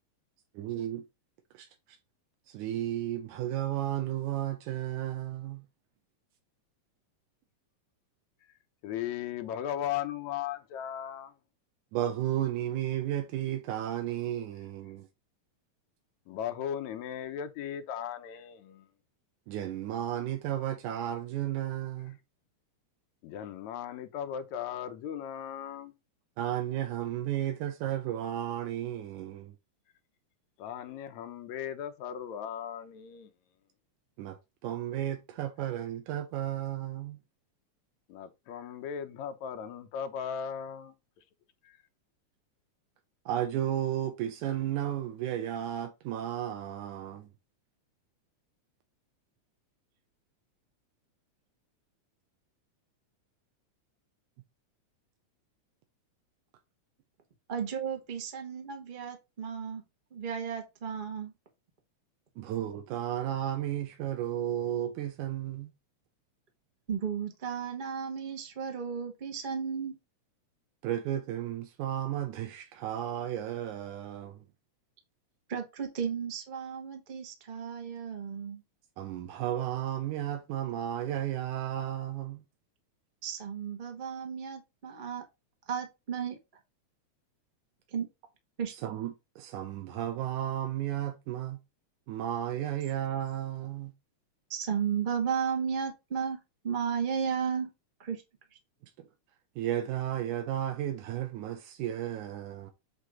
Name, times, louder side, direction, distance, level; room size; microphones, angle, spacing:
voice 1, 0.5-1.0 1.5-1.7 2.5-5.6 11.9-15.1 19.5-22.2 26.4-29.5 34.2-37.2 43.3-47.3 62.4-65.7 70.8-74.4 79.0-82.4 88.7-91.6 92.1-93.9 99.0-99.1 99.6-102.7, right 11 dB, 90° right, 2.3 m, -33 dB
voice 2, 8.8-11.4 16.3-18.9 23.2-25.9 30.6-33.3 38.1-40.9 41.6-41.8, left 9 dB, 75° left, 2.2 m, -37 dB
voice 3, 57.5-59.8 60.1-61.3 66.9-69.9 75.5-78.6 83.2-85.2 85.7-86.4 87.9-88.1 88.6-88.7 94.5-96.4 96.6-97.7 98.0-98.2, right 7 dB, 25° right, 1.0 m, -34 dB
8.0 x 3.0 x 4.9 m
omnidirectional pair, 3.4 m